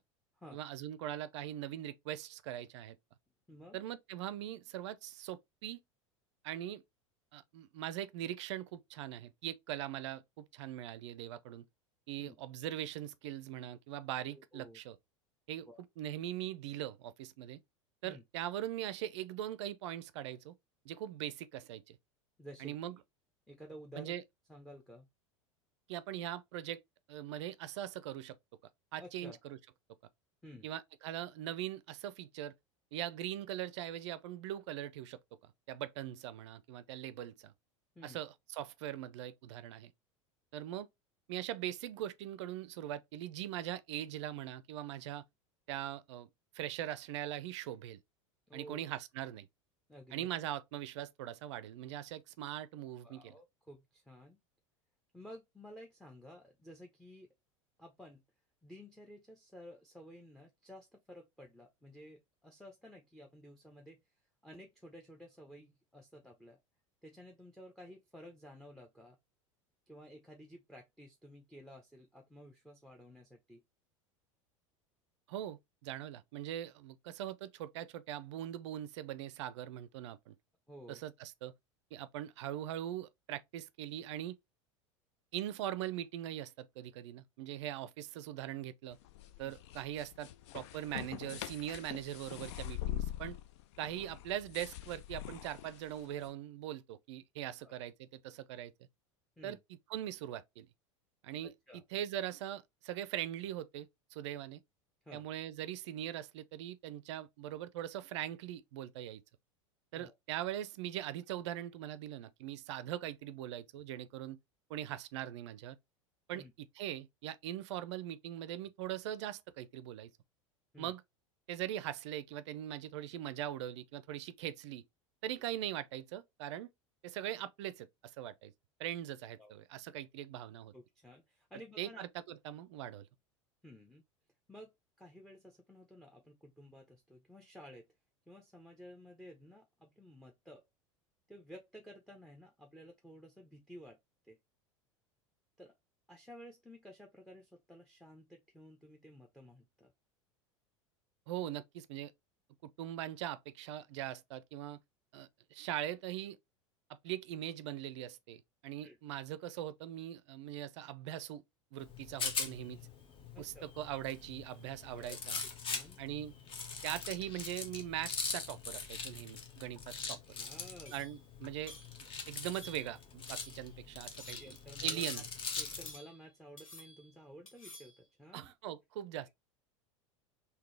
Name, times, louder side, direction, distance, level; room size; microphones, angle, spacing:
voice 1, 0.5-3.0 3.7-5.8 6.4-6.8 7.3-11.7 12.1-15.0 15.5-15.7 16.0-17.6 18.0-20.5 20.9-22.0 22.6-22.9 24.0-24.2 25.9-26.8 27.1-28.4 28.9-29.6 30.6-32.5 32.9-37.5 38.0-39.9 40.5-40.9 41.3-45.2 45.7-46.3 46.5-48.0 48.5-49.5 50.1-53.4 75.3-80.3 80.9-81.5 81.9-84.4 85.3-89.0 89.4-90.3 90.5-93.4 93.8-98.7 99.4-99.6 99.9-100.7 101.2-104.6 105.1-109.2 109.9-114.4 114.7-115.8 116.3-120.1 120.8-121.0 121.5-124.8 125.2-126.7 127.0-127.9 128.2-128.5 128.8-130.7 131.8-133.1 151.3-152.1 152.6-154.8 155.1-156.4 157.0-161.4 161.7-162.8 163.4-165.4 166.0-166.3 166.8-170.2 170.9-171.7 172.3-174.4 174.8-175.3 178.3-179.3, right 12 dB, 60° right, 0.4 m, -41 dB
voice 2, 3.5-3.8 12.2-12.4 14.3-14.8 15.7-15.8 18.0-18.2 22.4-22.7 23.5-24.2 24.5-25.1 29.0-29.4 30.4-30.7 38.0-38.2 48.5-48.8 49.9-50.3 53.0-54.4 55.1-57.3 57.8-58.2 58.6-64.0 64.4-66.6 67.0-69.2 69.9-73.6 80.7-81.0 89.4-89.5 97.6-97.7 99.4-99.6 101.4-101.8 105.0-105.3 109.9-110.1 116.3-116.5 120.7-120.9 129.4-129.5 130.7-132.0 133.6-134.0 134.5-137.9 138.3-140.7 141.3-144.0 144.2-144.4 145.6-145.7 146.1-149.9 158.8-159.0 163.3-163.7 164.9-165.2 165.6-166.0 170.3-170.9 174.3-175.2 175.6-178.5, equal, ahead, 0.7 m, -54 dB
sound 1, 88.9-96.3, left 13 dB, 60° left, 0.5 m, -44 dB
Rattle, 161.8-175.9, left 4 dB, 30° left, 1.0 m, -42 dB
sound 2, 170.9-171.2 171.7-171.9 172.5-173.0 173.3-173.7 174.0-174.6 174.9-175.4 175.7-176.3 176.6-177.1 177.5-178.0, left 1 dB, 85° left, 1.1 m, -53 dB
3.9 x 2.8 x 3.1 m
figure-of-eight pair, 80°, 17 cm